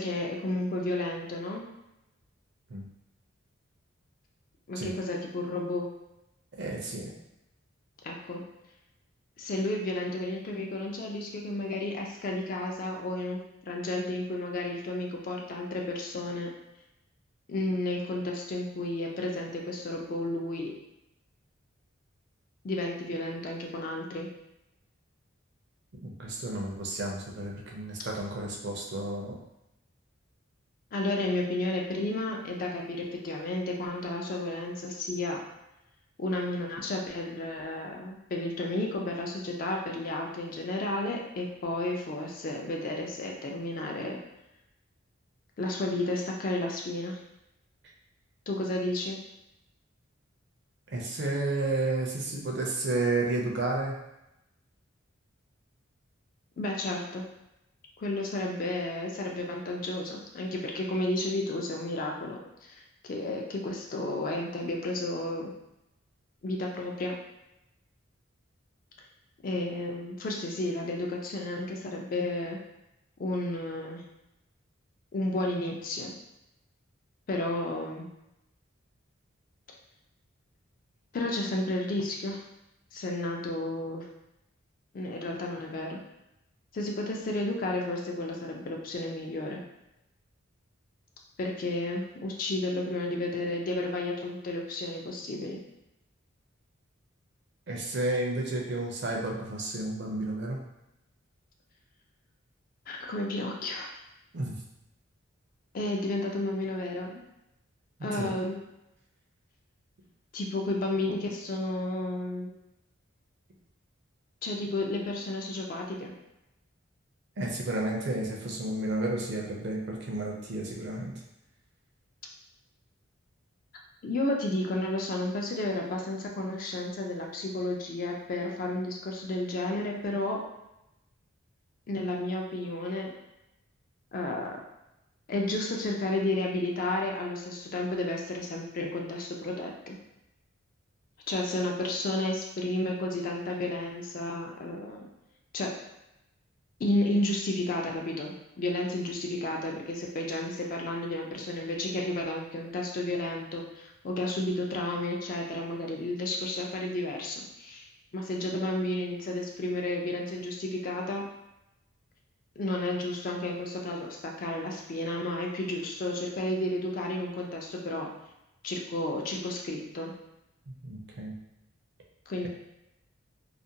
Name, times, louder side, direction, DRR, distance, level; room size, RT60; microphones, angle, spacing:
voice 1, 0.0-1.6 4.7-5.9 8.0-8.4 9.4-16.5 17.5-20.7 22.6-24.3 30.9-35.4 36.2-44.2 45.6-47.2 48.5-49.2 56.6-57.3 58.0-65.5 66.4-67.2 69.4-72.6 73.2-74.0 75.1-76.1 77.3-78.1 81.1-82.4 82.9-84.1 84.9-86.0 86.7-89.6 91.4-95.6 102.9-103.9 105.7-107.2 108.0-108.6 110.3-112.5 114.4-116.1 124.0-130.4 131.9-133.1 134.1-134.6 135.3-140.0 141.3-145.0 145.5-145.7 146.8-161.3 162.6-168.1 168.6-170.1 172.3-172.5, left 1 dB, 40° left, 1 dB, 0.3 m, -32 dB
voice 2, 6.6-7.1 26.0-29.4 50.9-53.9 97.7-100.6 104.3-104.5 108.1-108.3 117.4-121.1 170.7-171.3, right 2 dB, 55° right, -1 dB, 0.5 m, -32 dB
2.4 x 2.1 x 2.7 m, 0.89 s
head